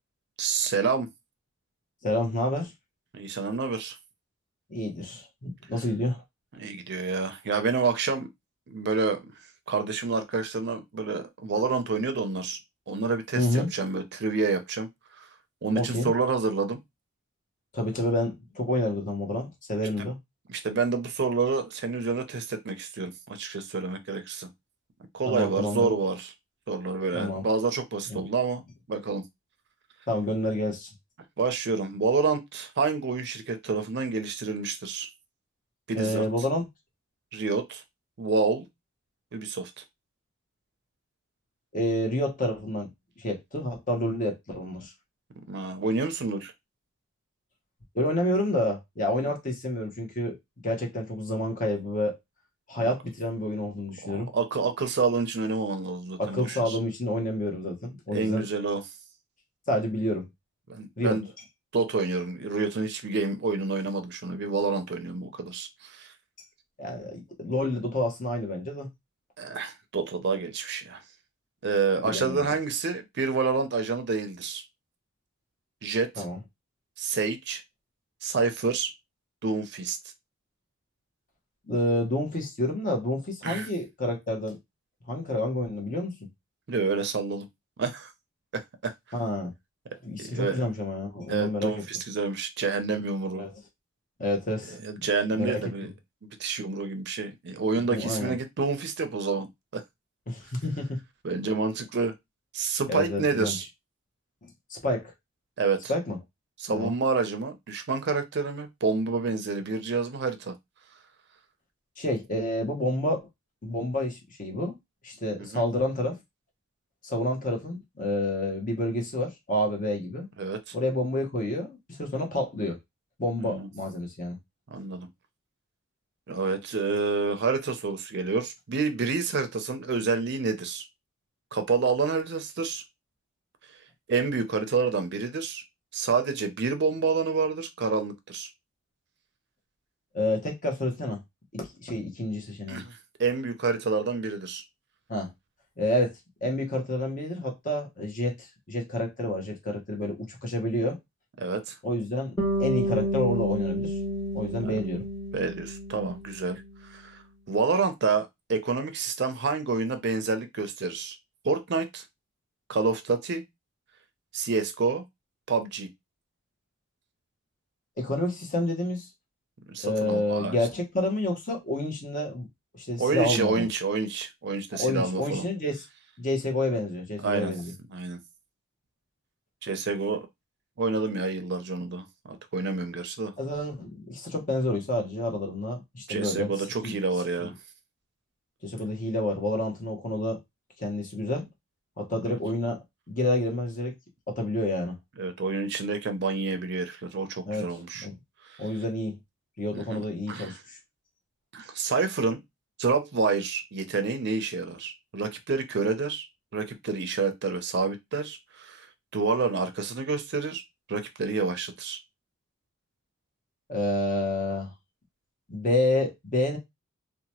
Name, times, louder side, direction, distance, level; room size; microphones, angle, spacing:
voice 1, 0.4-1.1 3.1-4.0 6.6-8.3 8.7-9.2 9.7-12.6 12.9-14.9 15.2-15.3 15.6-16.8 20.0-20.1 20.5-24.5 25.1-26.3 26.7-28.6 28.9-29.2 31.4-35.1 35.9-36.3 37.3-37.8 38.2-38.7 39.3-39.7 45.5-46.5 52.8-52.9 54.1-56.8 58.1-58.8 60.7-61.3 61.7-66.1 69.4-71.0 71.6-74.6 75.8-76.2 77.0-77.6 78.2-78.9 79.4-80.0 83.4-83.7 86.7-87.5 87.8-88.1 88.5-88.9 90.2-90.6 91.3-93.5 94.7-95.9 96.4-99.8 101.2-102.1 102.5-103.7 105.6-105.8 106.6-110.5 115.4-115.6 120.4-120.7 123.4-123.7 124.7-125.1 126.3-130.9 131.5-132.8 134.1-135.6 135.9-138.5 142.7-144.6 151.4-151.7 154.6-154.8 155.3-157.2 157.5-161.2 161.4-162.0 162.7-163.4 164.3-165.0 165.5-165.9 169.7-170.6 173.0-175.4 177.2-177.5 177.9-178.2 179.6-180.3 180.8-183.3 186.1-187.5 192.3-192.4 195.2-198.1 198.5-198.6 199.7-200.0 200.3-200.6 201.5-202.4 202.8-206.3 206.5-208.8 209.1-210.6 210.9-212.0, right 4 dB, 55° right, 0.5 m, -28 dB
voice 2, 2.0-2.7 4.7-6.2 13.4-13.7 15.7-16.1 17.7-20.2 25.3-26.0 27.1-27.5 28.1-28.2 30.1-30.9 35.9-36.7 41.7-42.9 43.2-44.9 47.9-50.4 50.6-52.2 52.7-54.3 56.2-58.4 59.7-60.3 61.0-61.2 66.8-68.9 72.0-72.5 76.2-76.4 81.7-84.6 85.1-86.2 89.1-89.5 90.0-91.8 93.4-93.5 94.2-95.0 95.4-95.9 97.9-98.3 100.3-101.0 102.9-103.6 104.4-105.1 105.9-106.2 106.7-106.9 112.0-113.2 113.6-114.8 115.0-116.2 117.0-120.3 120.7-122.8 123.2-124.4 140.1-141.2 141.5-142.8 145.1-145.3 145.8-146.1 146.4-151.0 151.8-152.3 152.6-153.9 154.3-155.0 168.0-169.0 169.8-172.5 172.7-173.7 174.8-175.8 176.2-177.7 183.4-186.5 186.8-186.9 187.4-187.5 188.6-190.4 190.8-191.5 192.0-192.8 193.1-193.9 194.3-195.0 197.5-197.7 198.0-198.2 198.6-199.2 199.6-200.8 213.7-214.7 215.5-216.6, left 1 dB, 40° left, 0.9 m, -29 dB
Bass guitar, 152.4-156.6, equal, 15° left, 0.9 m, -30 dB
2.8 x 2.1 x 2.9 m
head